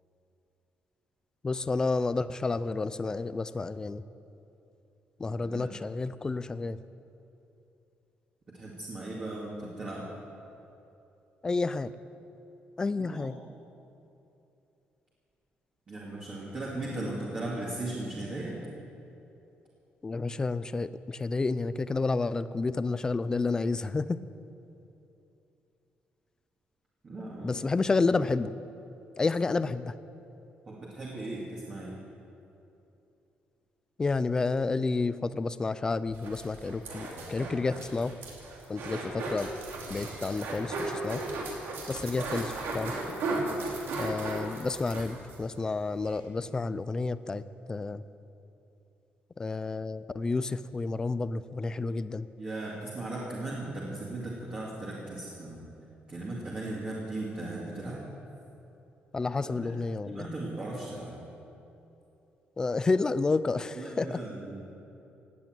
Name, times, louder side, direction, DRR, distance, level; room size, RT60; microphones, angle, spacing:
voice 1, 1.4-4.0 5.2-6.8 11.4-11.9 12.8-13.3 20.0-24.2 27.4-28.5 29.2-30.0 34.0-38.1 38.7-39.5 39.9-41.2 41.9-42.9 44.0-47.4 47.7-48.0 49.4-52.3 59.1-60.3 62.6-64.2, left 3 dB, 20° left, 14 dB, 0.4 m, -30 dB
voice 2, 5.2-5.7 8.5-10.1 13.0-13.4 15.9-18.6 27.0-27.6 30.7-32.0 52.4-55.7 56.1-58.0 59.4-59.7 60.0-61.1 63.7-64.6, right 2 dB, 25° right, -5 dB, 2.3 m, -37 dB
sound 1, 36.1-45.4 45.7-45.8 46.0-46.2, right 2 dB, 70° right, 3.5 m, -36 dB
17.5 x 8.5 x 9.1 m, 2.9 s
cardioid pair, 175°, 4 cm